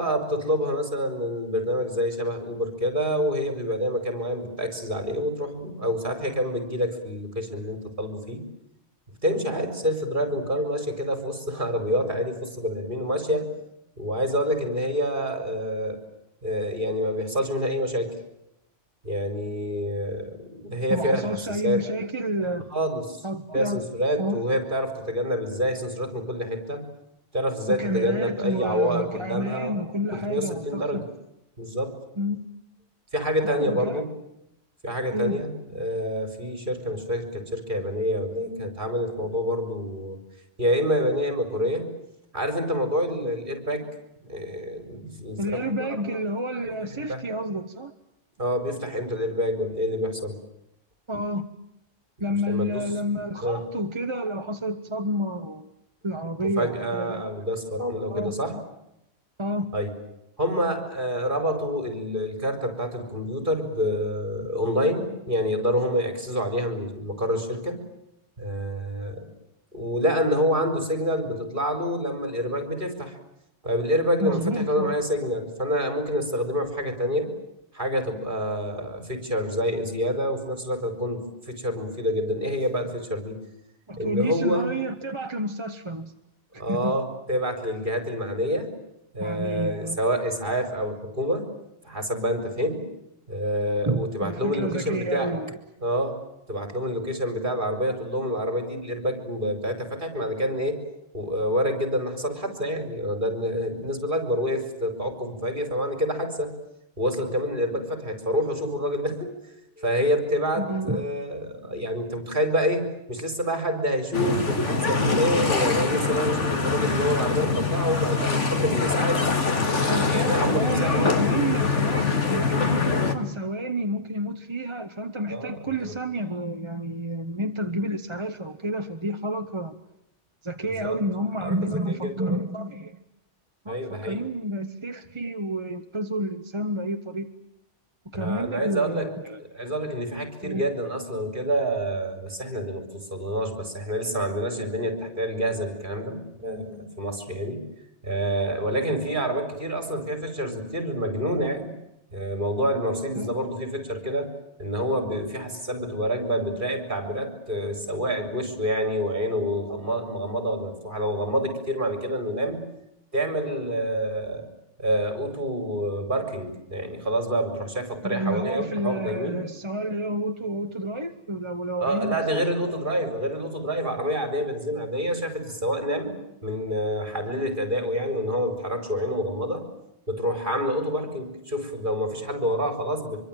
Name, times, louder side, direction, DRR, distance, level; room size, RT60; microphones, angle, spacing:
voice 1, 0.0-8.4 9.2-13.5 14.0-16.0 16.4-18.1 19.0-21.9 22.7-23.2 23.5-26.8 27.3-29.8 30.1-31.1 31.6-32.0 33.1-34.1 34.8-35.5 35.7-40.2 40.6-41.9 42.3-43.9 44.2-46.2 46.9-47.2 48.4-50.4 52.5-52.8 53.4-53.6 56.4-58.5 59.7-59.9 60.4-67.8 68.4-69.3 69.7-73.1 73.6-77.3 77.7-83.4 84.0-84.7 86.6-88.7 89.1-91.5 91.8-92.8 93.3-95.3 95.8-96.2 96.5-100.8 101.1-106.5 107.0-109.4 109.8-119.2 119.7-121.1 125.3-126.0 130.6-131.0 131.4-132.4 133.7-134.2 138.1-139.1 139.5-147.6 148.0-151.7 152.1-154.3 154.6-162.6 163.1-164.5 164.8-169.4 171.8-176.2 176.4-179.7 180.1-183.2, equal, 45° right, 7 dB, 5.3 m, -27 dB
voice 2, 20.9-22.6 23.2-23.8 24.2-24.4 27.7-31.0 32.2-32.4 33.4-34.0 35.1-35.4 45.4-47.9 51.1-51.5 52.2-55.7 56.0-57.2 58.1-58.6 59.4-59.7 74.2-74.9 83.9-86.1 86.7-87.0 89.2-90.0 93.9-95.6 110.6-111.0 119.9-129.7 130.4-133.0 133.6-137.3 138.1-139.7 140.4-140.6 153.1-153.3 168.0-172.8, equal, 25° right, 6 dB, 1.2 m, -29 dB
sound 1, 114.1-123.1, left 4 dB, 80° left, 2.7 m, -24 dB
25.5 x 24.0 x 9.2 m, 0.82 s
omnidirectional pair, 1.2 m